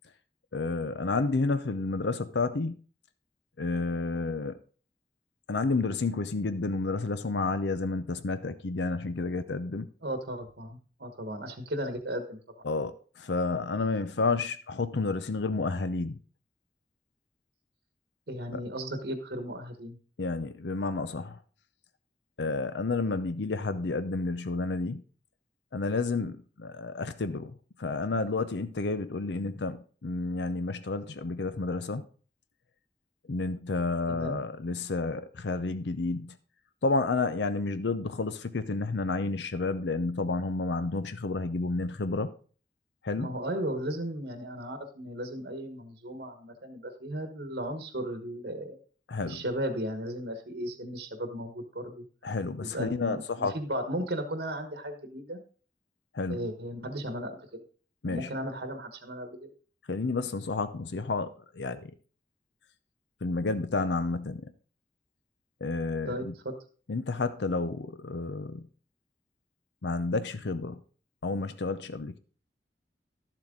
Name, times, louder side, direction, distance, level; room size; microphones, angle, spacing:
voice 1, 0.5-2.8 3.6-4.6 5.5-9.9 12.6-16.2 20.2-21.4 22.4-25.0 25.7-32.1 33.3-36.4 36.8-42.3 43.0-43.4 49.1-49.4 52.2-53.6 56.1-56.5 58.0-58.3 59.9-61.9 63.2-64.5 65.6-66.3 66.9-68.7 69.8-70.8 71.2-72.2, left 3 dB, 75° left, 0.6 m, -30 dB
voice 2, 10.0-12.4 18.3-20.0 34.1-34.4 43.2-48.8 49.3-52.0 52.6-55.4 56.3-57.6 58.1-59.5 66.1-66.5, right 1 dB, 65° right, 1.3 m, -35 dB
12.0 x 7.5 x 3.8 m
head